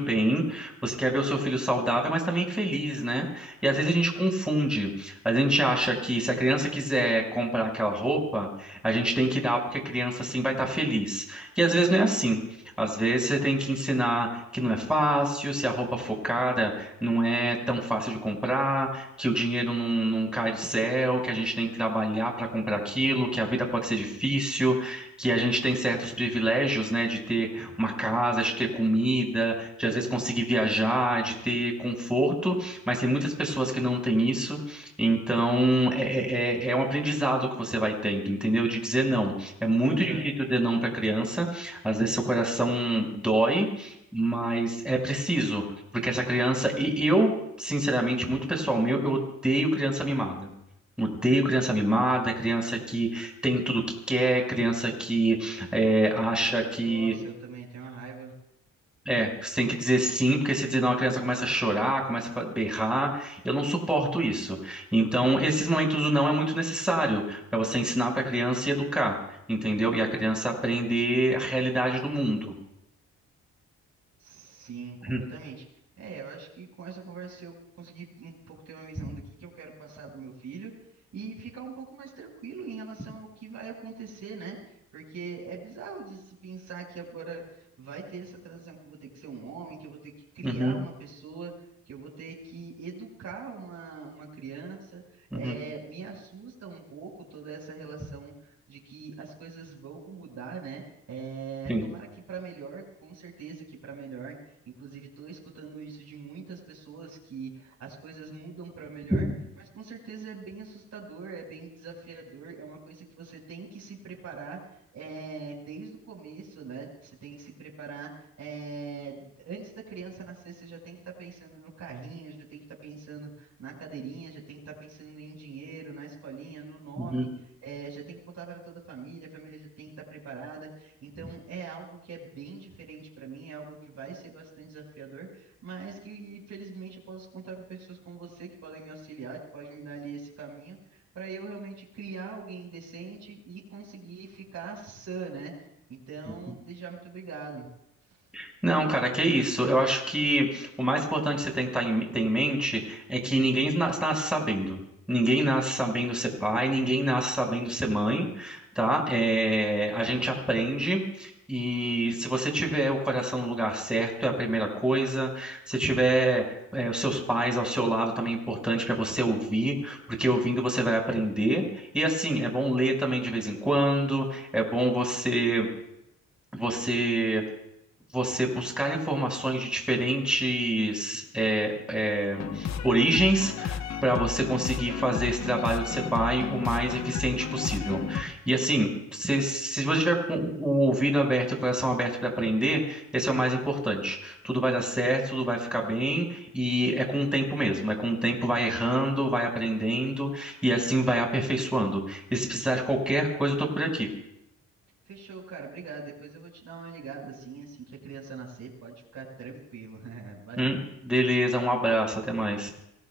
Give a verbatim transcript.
bem, você quer ver o seu filho saudável, mas também feliz, né? E às vezes a gente confunde. A gente acha que se a criança quiser comprar aquela roupa, a gente tem que dar porque a criança assim vai estar feliz. E às vezes não é assim. Às vezes você tem que ensinar que não é fácil, se a roupa for cara, não é tão fácil de comprar, que o dinheiro não, não cai do céu, que a gente tem que trabalhar para comprar aquilo, que a vida pode ser difícil, que a gente tem certos privilégios, né, de ter uma casa, de ter comida, de às vezes conseguir viajar, de ter conforto, mas tem muitas pessoas que não têm isso, então é, é, é um aprendizado que você vai tendo, entendeu? De dizer não. É muito difícil dizer não para a criança, às vezes seu coração dói, mas é preciso, porque essa criança, e eu, sinceramente, muito pessoal meu, eu odeio criança mimada. Odeio criança mimada, criança que tem tudo o que quer, criança que é, acha que... Nossa, eu também tenho uma raiva. É, você tem que dizer sim, porque se dizer não, a criança começa a chorar, começa a berrar. Eu não suporto isso. Então, esses momentos do não é muito necessário para você ensinar para a criança e educar, entendeu? E a criança aprender a realidade do mundo. Sim, completamente. É, eu acho que com essa conversa eu consegui um pouco ter uma visão do que, que eu quero passar para o meu filho e ficar um pouco mais tranquilo em relação ao que vai acontecer, né? Porque é bizarro de se pensar que agora vai ter essa transição, que eu vou ter que ser um homem, que eu vou ter que criar uhum. uma pessoa, que eu vou ter que educar uma, uma criança. Uhum. É, me assusta um pouco toda essa relação de que as coisas vão mudar, né? É, tomara que para melhor, com certeza que para melhor. Inclusive estou escutando isso de muitas pessoas, que as coisas mudam para melhor, mas com certeza é bem assustador, é bem desafiador, é uma coisa que você tem que se preparar é, desde o começo, né? Você tem que se preparar é, antes da criança nascer, você já tem que estar tá pensando no carrinho, já tem que estar tá pensando na cadeirinha, já tem que estar tá pensando em dinheiro, na escolinha, no nome, uhum. é, já tem que contar para toda a família, a família já tem que estar tá preparada. Então é algo que é bem diferente para mim, é algo que vai ser bastante desafiador, mas que felizmente eu posso contar com pessoas como você que podem me auxiliar, que podem me dar ali esse caminho, para eu realmente criar alguém decente e conseguir ficar sã, né? Então, desde já, muito obrigado. Não, cara, que é isso. Eu acho que o mais importante que você tem que ter em mente é que ninguém nasce sabendo. Ninguém nasce sabendo ser pai, ninguém nasce sabendo ser mãe, tá? É, a gente aprende. E se você tiver o coração no lugar certo, é a primeira coisa. Se tiver é, os seus pais ao seu lado, também é importante para você ouvir, porque ouvindo você vai aprender. E assim, é bom ler também de vez em quando, é bom você, você, você buscar informações de diferentes é, é, origens, para você conseguir fazer esse trabalho de ser pai o mais eficiente possível. E assim, se, se você tiver o ouvido aberto e o coração aberto para aprender, esse é o mais importante. Tudo vai dar certo, tudo vai ficar bem, e é com o tempo mesmo. É com o tempo, vai errando, vai aprendendo, e assim vai aperfeiçoando. E se precisar de qualquer coisa, eu tô por aqui. Fechou, cara. Obrigado. Depois eu vou te dar uma ligada assim, assim que a criança nascer, pode ficar tranquilo. Hum, beleza, um abraço, até mais.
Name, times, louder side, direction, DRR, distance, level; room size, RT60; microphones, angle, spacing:
voice 1, 0.0-12.4 12.8-45.6 46.0-47.3 47.6-50.5 51.0-57.1 59.1-69.1 69.5-72.5 75.0-75.2 90.4-90.8 95.3-95.6 101.7-101.8 109.1-109.2 127.0-127.3 148.3-154.8 155.1-175.7 176.5-177.4 178.1-204.1 210.6-210.8 211.0-212.7, right 1 dB, 5° right, 0 dB, 5.5 m, -26 dB
voice 2, 39.8-40.3 56.8-58.3 74.2-75.6 76.0-80.8 81.1-100.8 101.1-104.4 104.8-109.3 109.6-127.3 127.6-147.7 148.1-148.2 205.1-210.8, right 5 dB, 60° right, -2 dB, 5.2 m, -42 dB
sound 1, 182.3-188.2, left 8 dB, 60° left, 1.1 m, -33 dB
27.0 x 20.0 x 2.4 m, 0.81 s
cardioid pair, 90°, 30 cm